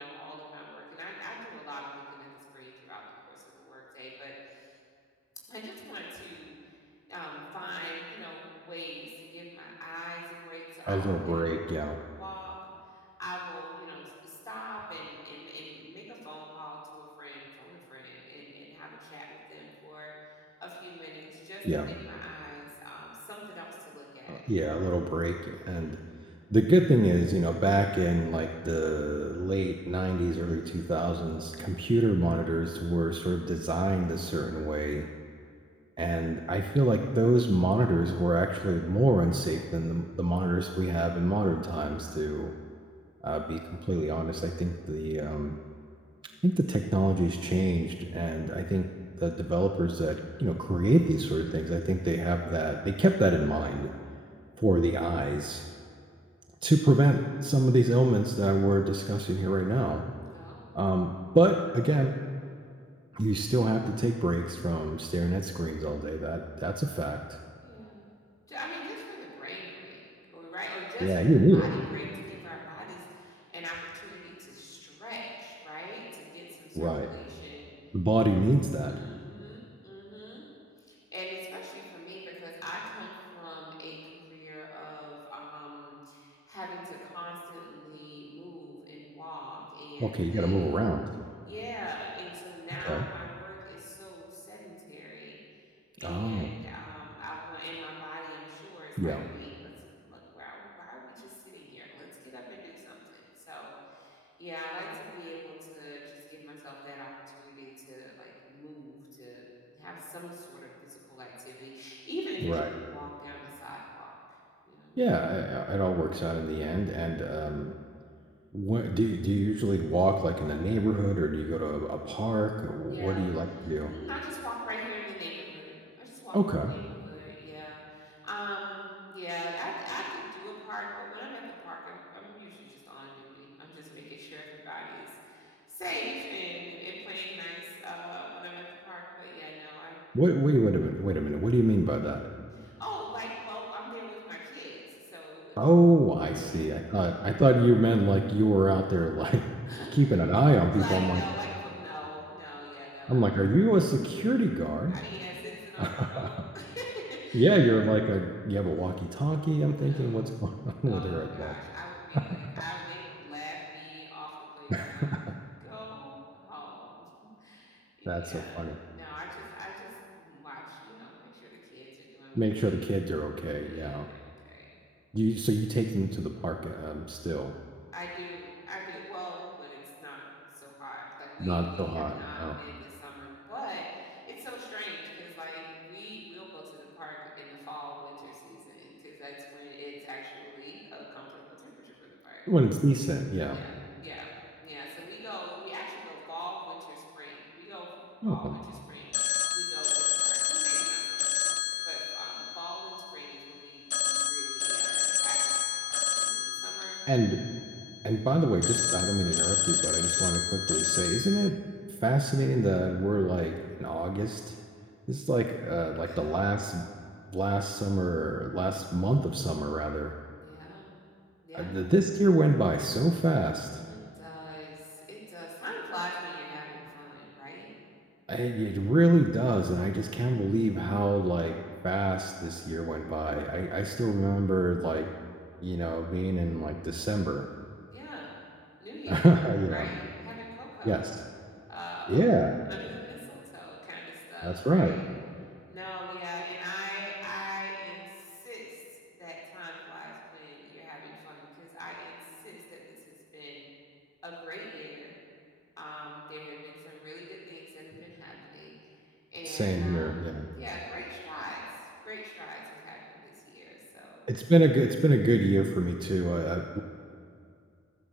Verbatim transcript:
know, all of my work, and I I do a lot of looking at the screen throughout the course of the workday, but I just want to um, find, you know, ways to give my eyes a break. So A I little will get up break, and go yeah. for a walk. I will, you know, s- stop and, and, and make a phone call to a friend, phone a friend, and, and have a chat with them for a few minutes just to Yeah. give my eyes um, something else to look Uh, at. yeah, a little break, and the good thing is, you know, back in, like, the late nineties, early two thousands, computer monitors were sort of designed a certain way, and I feel like those monitors were actually more unsafe than the the monitors we have in modern times, to, uh, be completely honest. I think the, um I think the technology's changed, and I think the developers that, you know, create these sort of things, I think they have that they kept that in mind for the eyes to prevent some of these ailments that we're discussing here right now. Oh, Um, but again, you still have to take breaks from staring at screens all day. That that's a fact. yeah. Ju- I mean, just for the brain break, or right, or just Yeah, for you the need it. body break to give our bodies an opportunity to stretch, right, to get some Right. circulation. The body needs that. Mhm, mhm. And especially for me because I come from a career of um having to constantly move and walk Okay, and you gotta move live. around. Yeah, and so now Okay. my work is so sedentary Oh, and um I want and my body I'm sure is like, yeah. wait, let's look, why are we why are we just sitting here? Let's get up and do something. So yeah, I like to be able to just give myself that opportunity to like move, to have some sort of physical activity, even if it's just Right. a walk down the sidewalk, you know. Yeah, I I it all works out in the end, and, um, what do you do you usually walk, like, in the neighborhood, or do you go to a park? Or what do Yeah. you like to do? Mm, I just walk right here in the neighborhood. I just walk in the Okay. neighborhood. Yeah. Um, yeah, I I could do a park, but when I'm at the park, I'm I'm usually just on duty. I'm just making sure everybody is safe and and playing nice uh when I'm at the park. But yeah, no, I Wait wait wait a minute wait a minute, what do you mean by that? oh, like well, I'm there with my kids. So Oh, I see, I thought I thought you meant, like, you were out there, like, keeping an eye on people. I'm like like no, like po- no, no, yeah, no, I'm like, I'm "Are you a security guard?" I, yeah, citizen on patrol. Yeah, you're like a you have a walkie-talkie, I'm thinking, "What's going on with her?" Oh I thought. gosh, I would be like, I they would laugh me off the place and I would just go home. That's so Yeah. funny. No, I just I just watch, you know, make sure the kids are doing what Make sure the kids are okay, yeah, yeah. they're okay. You so you take them to the park, um, still? I do. I do. Well, when it's not so hot. Like we Not so we have hot, not oh. been this summer, but it's so strange cuz like we will go to the park in the fall winter season cuz that's when it's actually a comfortable temperature for the park. When it's decent, yeah. Yeah, yeah, yeah. So we go. We actually go fall, winter, spring. We go f- fall, Oh, winter, spring. We go to the park. Well, maybe not so much winter, but f- um, fall and spring is when we we really are active at the park, and then summer. and and by the way, just I don't mean to interrupt you, but I just wanted to quickly say, isn't it fascinating that we're, like, in August? This is like, uh, like the last last summer last month of summer, rather. Yeah, Uh, yeah. th this year went by so fast. It does. It does. Time flies when you're having fun, right? I It really does, and I just can't believe how, like, fast this year went by. I I still remember, like, you know, being in, like, December. Yeah. New Year, Yeah. right? Having cocoa, Yes. uh, Yeah, under the mistletoe, kind of stuff, that's right. right? No, yeah, and I I insist that time flies when you're having fun because I insist that this has been a great year. Um, there have been some really good things that have been happening, and Same here, um, yeah. yeah, great strides, great strides have happened this year. So It's been a good it's been a good year for me too. I I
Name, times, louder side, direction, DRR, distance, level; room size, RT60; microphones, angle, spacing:
voice 1, 0.0-2.3 2.5-4.7 5.5-6.8 7.1-12.5 12.9-24.4 24.7-25.0 25.7-26.3 60.3-60.7 67.6-68.1 68.5-70.0 70.3-78.0 78.9-80.5 80.8-91.0 91.4-95.4 96.0-99.7 100.0-107.1 107.3-109.5 109.7-114.2 114.7-115.0 122.9-140.0 142.5-145.8 146.3-146.7 146.9-147.4 149.7-150.2 150.7-153.4 154.9-157.6 159.6-160.3 160.9-165.2 165.6-172.8 173.6-174.2 174.5-174.6 177.9-180.2 180.6-192.4 193.5-207.0 209.8-210.1 216.0-216.3 220.4-220.9 221.4-221.8 223.9-227.7 233.7-234.0 237.9-238.3 238.8-239.3 239.7-241.1 241.7-242.2 242.7-245.1 245.7-248.8 249.2-253.6 254.2-255.1 255.8-261.6 262.0-264.3, equal, 20° left, -3 dB, 5.0 m, -43 dB
voice 2, 10.9-12.0 21.6-21.9 24.3-26.0 26.5-35.1 36.0-42.5 43.2-45.5 46.4-48.9 49.2-53.9 54.6-55.6 56.6-60.0 60.7-62.1 63.1-67.4 71.0-71.7 76.7-77.1 77.9-78.9 90.0-91.1 92.8-93.1 96.0-96.5 99.0-99.2 112.4-112.7 115.0-117.8 118.5-123.9 126.3-126.7 140.1-142.2 145.6-149.4 149.9-151.2 153.1-155.0 155.8-156.3 157.3-161.5 162.1-162.2 164.7-165.2 168.1-168.8 172.3-174.1 175.1-177.5 181.4-182.6 192.5-193.6 198.2-198.5 207.1-207.4 208.0-211.6 212.0-213.5 213.8-214.5 215.1-216.8 217.3-220.2 221.5-223.8 228.3-231.5 231.8-235.1 235.6-237.5 239.1-239.9 240.8-241.1 242.1-242.6 244.4-245.0 259.5-260.5 264.3-266.8, right 1 dB, 25° right, 5 dB, 0.8 m, -27 dB
Telephone, 199.1-203.4 203.9-208.1 208.6-211.5, left 13 dB, 40° left, 0.4 m, -30 dB
21.5 x 16.0 x 7.5 m, 2.3 s
head